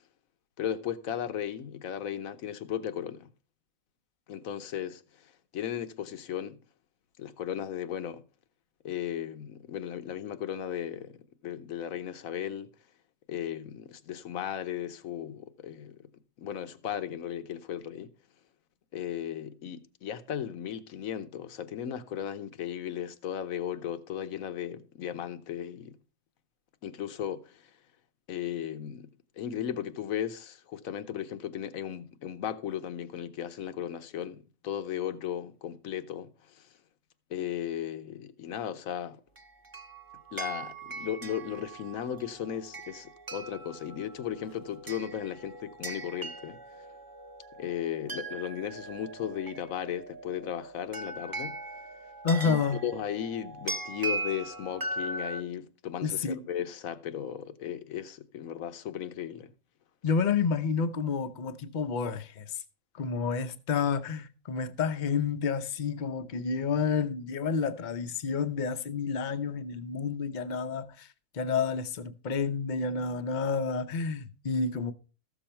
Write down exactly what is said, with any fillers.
pero después cada rey y cada reina tiene su propia corona. Entonces, tienen en exposición las coronas de, bueno, eh, bueno, la, la misma corona de, de- de la reina Isabel, eh, de su madre, de su, eh, bueno, de su padre, que en realidad que él fue el rey, eh, y, y hasta el mil quinientos, o sea, tienen unas coronas increíbles, todas de oro, todas llenas de diamantes, y incluso eh, es increíble porque tú ves, justamente, por ejemplo, tiene, hay un, un báculo también con el que hacen la coronación, todo de oro completo. Eh, y nada, o sea, la, lo, lo- lo refinado que son es, es otra cosa. Y de hecho, por ejemplo, tú, tú lo notas en la gente común y corriente. Eh, lo- los londinenses son muchos de ir a bares después de trabajar en la tarde y Ajá, todos ahí vestidos de smoking, ahí tomándose sí. cerveza, pero eh, es en verdad súper increíble. Yo me los imagino como, como tipo Borges, como esta, como esta gente así, como que llevan, llevan la tradición de hace mil años en el mundo y ya nada, ya nada les sorprende, ya nada, nada. Y como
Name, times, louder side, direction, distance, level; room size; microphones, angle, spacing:
voice 1, 0.6-3.3 4.3-6.6 7.2-8.2 8.8-11.2 11.4-12.7 13.3-16.1 16.4-18.1 18.9-26.0 26.8-27.6 28.3-29.1 29.4-36.7 37.3-39.2 40.3-46.6 47.6-51.5 52.4-59.5, left 9 dB, 75° left, 1.3 m, -36 dB
sound 1, 39.4-55.4, right 2 dB, 20° right, 0.6 m, -40 dB
voice 2, 52.2-52.8 56.0-56.4 60.0-62.5 62.9-71.1 71.3-74.9, left 5 dB, 45° left, 0.7 m, -30 dB
14.0 x 7.1 x 4.4 m
omnidirectional pair, 1.5 m